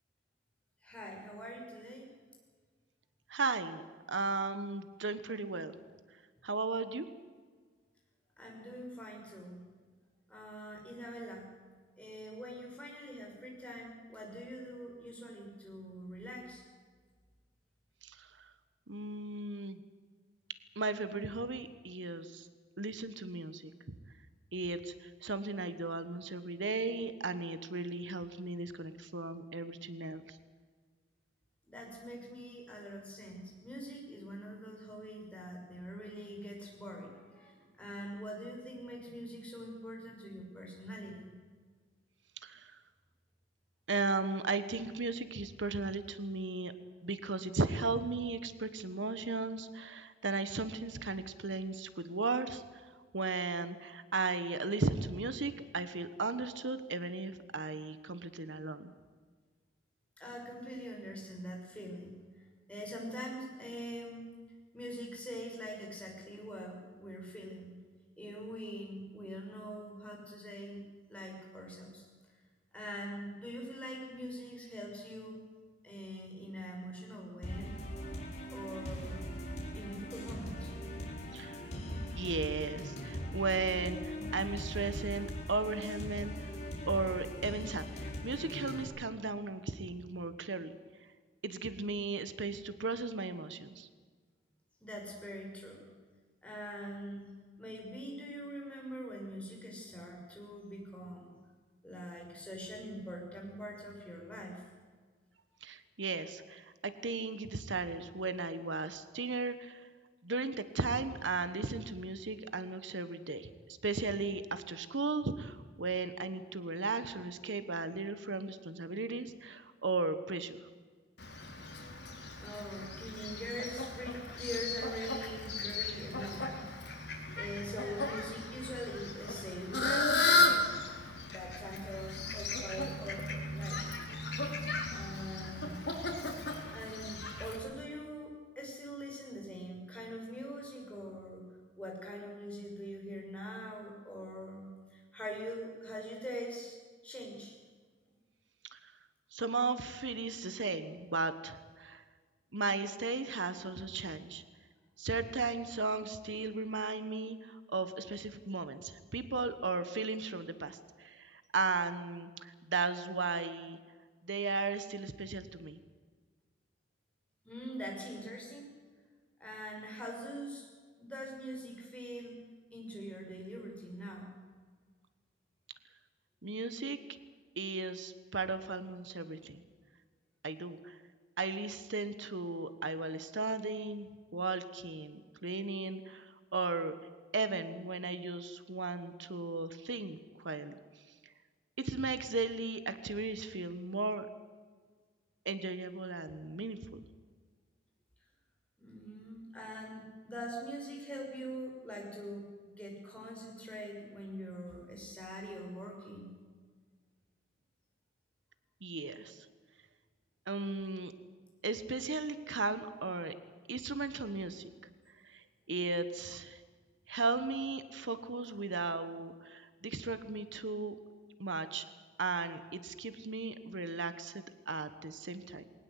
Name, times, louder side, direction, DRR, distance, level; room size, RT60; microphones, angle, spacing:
voice 1, 0.8-2.1 8.4-9.6 10.3-11.5 12.0-16.6 31.7-41.3 60.2-62.2 62.7-64.3 64.7-67.7 68.2-72.1 72.7-75.4 75.8-77.7 78.1-79.2 79.7-80.7 94.8-95.9 96.4-97.3 97.6-101.3 101.8-104.6 122.4-127.1 127.3-130.8 131.3-134.0 134.9-135.8 136.7-141.4 141.7-146.8 147.0-147.6 167.4-168.7 169.4-170.7 171.0-172.4 172.7-174.3 198.8-206.3, equal, 5° left, -1 dB, 5.9 m, -44 dB
voice 2, 3.3-3.8 4.1-5.8 6.4-7.1 18.0-18.5 18.9-19.8 20.7-22.5 22.8-23.7 24.5-30.4 42.4-42.8 43.9-46.7 47.0-58.9 81.3-81.6 82.1-86.5 86.9-90.7 91.4-93.9 105.6-109.9 110.2-120.6 148.7-148.9 149.3-152.0 152.5-154.4 155.0-163.8 164.2-165.8 176.4-177.0 177.6-179.6 180.4-181.0 181.4-186.9 187.3-190.8 191.8-194.3 195.4-197.0 208.8-209.5 210.5-211.1 211.6-213.3 213.7-214.7 215.2-216.6 217.1-221.0 221.4-221.9 222.2-225.6, right 3 dB, 90° right, 12 dB, 1.2 m, -36 dB
sound 1, 77.4-88.8, equal, 35° left, 4.2 m, -41 dB
Fowl, 121.2-137.6, left 3 dB, 65° left, 4.5 m, -35 dB
21.0 x 19.0 x 8.2 m, 1.5 s
head